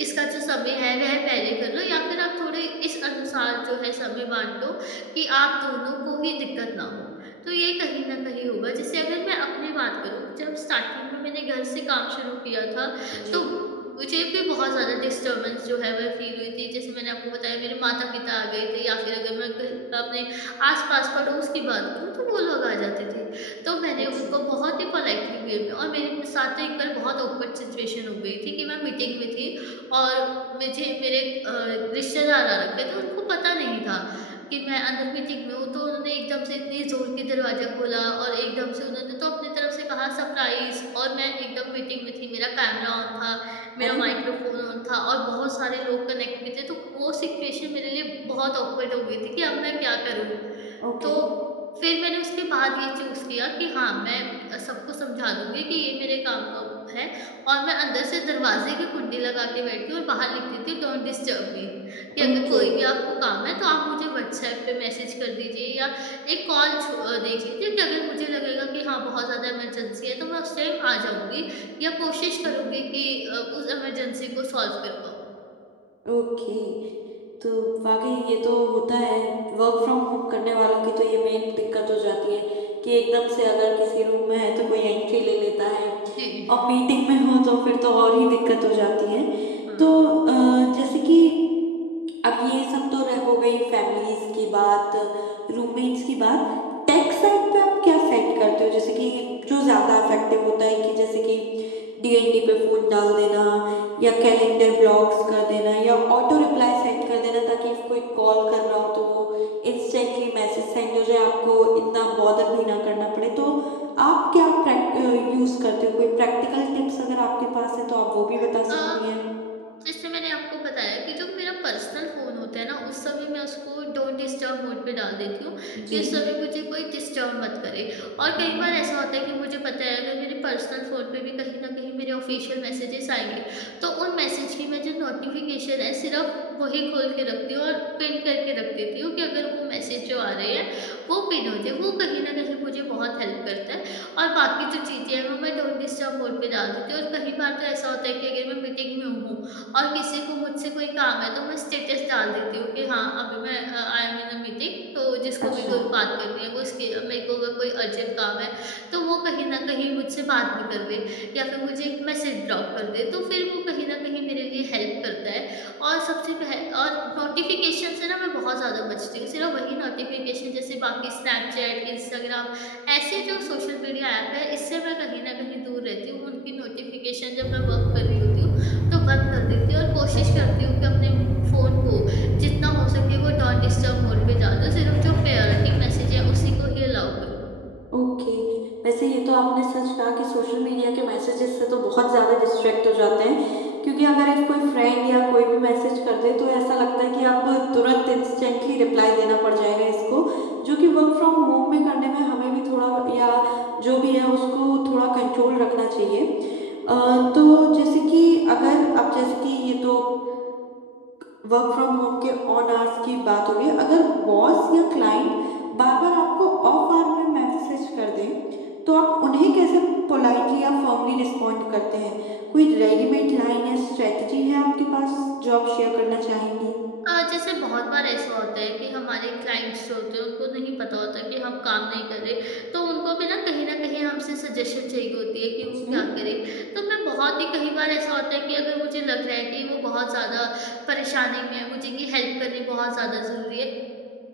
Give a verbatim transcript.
इसका जो समय है वह पहले कर लो, या फिर आप थोड़े इस अनुसार जो है समय बाँट लो कि आप दोनों को ही दिक्कत ना हो। तो ये कहीं न कहीं होगा। जैसे अगर मैं अपनी बात करूँ, जब स्टार्टिंग में मैंने घर से काम शुरू किया था, तो जी। मुझे भी बहुत ज़्यादा डिस्टर्बेंस जो है वह फ़ील हुई थी। जैसे मैंने आपको बताया, मेरे माता-पिता आ गए थे, या फिर अगर मैं कहीं अपने आस-पास पड़ोस की बात करूँ तो वो लोग आ जाते थे। तो मैंने अच्छा। उनको बहुत ही पोलाइटली वे में, और मेरे साथ तो एक बार बहुत ऑकवर्ड सिचुएशन हो गई थी कि मैं मीटिंग में थी और मुझे मेरे अ, रिश्तेदार आ रखे थे, उनको पता नहीं था कि मैं अंदर मीटिंग में हूँ। तो उन्होंने एकदम से इतनी ज़ोर के दरवाज़ा खोला, और एकदम से उन्होंने तो अपनी तरफ से कहा सरप्राइज़, और मैं एकदम मीटिंग में थी, मेरा कैमरा ऑन था, मेरा अरे! माइक्रोफ़ोन ऑन था, और बहुत सारे लोग कनेक्ट भी थे। तो वो सिचुएशन मेरे लिए बहुत ऑकवर्ड हो गई थी कि अब मैं क्या करूँ? ओके। तो फिर मैंने उसके बाद ये चूज़ किया कि हाँ, मैं सबको समझा दूँगी कि ये मेरे काम का है, और मैं अंदर से दरवाज़े की कुंडी लगा के बैठी और बाहर लिखती थी डोंट डिस्टर्ब मी, कि अगर ओके। कोई भी आपको काम है तो आप मुझे व्हाट्सएप पे मैसेज कर दीजिए, या एक कॉल छो अ, देख लीजिए, कि अगर मुझे लगेगा कि हाँ, बहुत ज़्यादा इमरजेंसी है तो मैं उस टाइम आ जाऊँगी, या कोशिश करूँगी कि अ, उस इमरजेंसी को सॉल्व कर पाऊँ। ओके। तो वाक़ई ये तो होता है, वर्क फ्रॉम होम करने वालों की तो ये मेन दिक्कत हो जाती है कि एकदम से अगर किसी रूम में है तो कोई एंट्री ले लेता है जी। और मीटिंग में हो तो फिर तो और ही दिक्कत हो जाती है। हाँ। तो अ, जैसे कि अब ये सब तो रह हो गई फैमिलीज़ की बात, रूममेट्स की बात। टेक साइड पे आप क्या सेट करते हो? जैसे कि जो ज़्यादा इफ़ेक्टिव होता है कि जैसे कि डीएनडी पे फ़ोन डाल देना, या कैलेंडर ब्लॉक्स कर देना, या ऑटो रिप्लाई सेट कर देना ताकि if कोई कॉल कर रहा हो तो वो इंस्टेंटली मैसेज सेंड हो जाए, आपको इतना बॉदर भी ना करना पड़े। तो आप क्या प्रैक अ, यूज़ करते हो? कोई प्रैक्टिकल टिप्स अगर आपके पास है तो आप वो भी बता अ सकती हैं? जैसे मैंने आपको बताया कि जो मेरा पर्सनल फ़ोन होता है ना, उस समय मैं उसको डोंट डिस्टर्ब मोड पे डाल देती हूँ, कि जी। उस समय मुझे कोई डिस्टर्ब मत करे। और कई बार ऐसा होता है कि मुझे पता है अगर मेरे पर्सनल फ़ोन पे भी कहीं न कहीं मेरे ऑफ़िशियल मैसेजेस आएँगे, तो उन मैसेज की मैं जो नोटिफ़िकेशन है सिर्फ़ वही खोल के रखती हूँ और पिन करके रख देती हूँ, कि अगर वो मैसेज जो आ रहे हैं वो पिन हो जाए। वो कहीं न कहीं मुझे बहुत हेल्प करता है। और बाकी जो चीज़ें हैं वो मैं डोंट डिस्टर्ब मोड पे डाल देती हूँ। और कई बार तो ऐसा होता है कि अगर मैं मीटिंग में हूँ और किसी को मुझसे कोई काम है, तो मैं स्टेटस डाल देती हूँ कि हाँ, अभी मैं I am in a meeting, तो जिसको भी अच्छा। कोई बात करनी है वो इसके मेरे को अगर कोई अर्जेंट काम है तो वो कहीं ना कहीं मुझसे बात भी कर ले, या फिर मुझे एक मैसेज ड्रॉप कर दे, तो फिर वो कहीं ना कहीं मेरे लिए हेल्प करता है। और सबसे पहले, और नोटिफिकेशन से ना मैं बहुत ज़्यादा बचती हूँ। सिर्फ वही नोटिफिकेशन, जैसे बाकी स्नैपचैट, इंस्टाग्राम, ऐसे जो सोशल मीडिया ऐप है, इससे मैं कहीं ना कहीं दूर रहती हूँ। उनकी नोटिफिकेशन जब मैं वर्क कर रही होती हूँ तो बंद कर देती हूँ, और कोशिश अच्छा। करती हूँ कि अपने फ़ोन को जितना हो सके वो डोंट डिस्टर्ब मोड पे डाल दूँ। सिर्फ जो प्रायोरिटी मैसेज है उसी को ही अलाउ करूँ। ओके। वैसे ये तो आपने सच कहा कि सोशल मीडिया के मैसेजेस से तो बहुत ज़्यादा डिस्ट्रैक्ट हो जाते हैं, क्योंकि अगर एक कोई फ्रेंड या कोई भी मैसेज कर दे तो ऐसा लगता है कि अब तुरंत इंस्टेंटली रिप्लाई देना पड़ जाएगा इसको, जो कि वर्क फ्रॉम होम में करने में हमें भी थोड़ा, या जो भी है उसको थोड़ा कंट्रोल रखना चाहिए। अ, तो जैसे कि अगर अब जैसे कि ये तो वर्क फ्रॉम होम के ऑन आवर्स की बात हो गई। अगर बॉस या क्लाइंट बार-बार आपको ऑफ आवर में मैसेज कर दें, तो आप उन्हें कैसे पोलाइटली या फर्मली रिस्पॉन्ड करते हैं? कोई रेडीमेड लाइन या स्ट्रैटेजी है आपके पास जो आप शेयर करना चाहेंगी? अ, जैसे बहुत बार ऐसा होता है कि हमारे क्लाइंट्स जो होते हैं उनको नहीं पता होता कि हम काम नहीं कर रहे, तो उनको भी ना कहीं न कहीं हमसे सजेशन चाहिए होती है कि वो क्या जी। करें। तो मैं बहुत ही, कई बार ऐसा होता है कि अगर मुझे लग रहा है कि वो बहुत ज़्यादा परेशानी में है, मुझे इनकी हेल्प करनी बहुत ज़्यादा ज़रूरी है,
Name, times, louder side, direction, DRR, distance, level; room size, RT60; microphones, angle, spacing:
voice 1, 0.0-51.3 51.8-75.1 86.2-86.5 89.7-89.8 118.7-119.0 119.8-181.2 181.5-187.5 227.0-243.6, right 3 dB, 80° right, 5 dB, 0.9 m, -27 dB
voice 2, 13.1-13.5 43.8-44.0 50.8-51.2 62.2-62.7 72.4-72.6 76.1-76.7 77.4-86.2 86.5-91.3 92.2-96.4 96.9-109.3 109.6-113.5 114.0-118.7 118.9-119.2 125.8-126.1 128.6-128.7 155.4-155.9 180.4-180.5 187.9-188.4 188.8-210.0 211.4-218.3 218.9-219.8 220.1-226.7 235.9-236.0, right 2 dB, 60° right, 2 dB, 0.6 m, -20 dB
sound 1, 177.4-186.6, right 1 dB, 10° right, 0.9 m, -20 dB
8.2 x 5.6 x 6.2 m, 2.5 s
head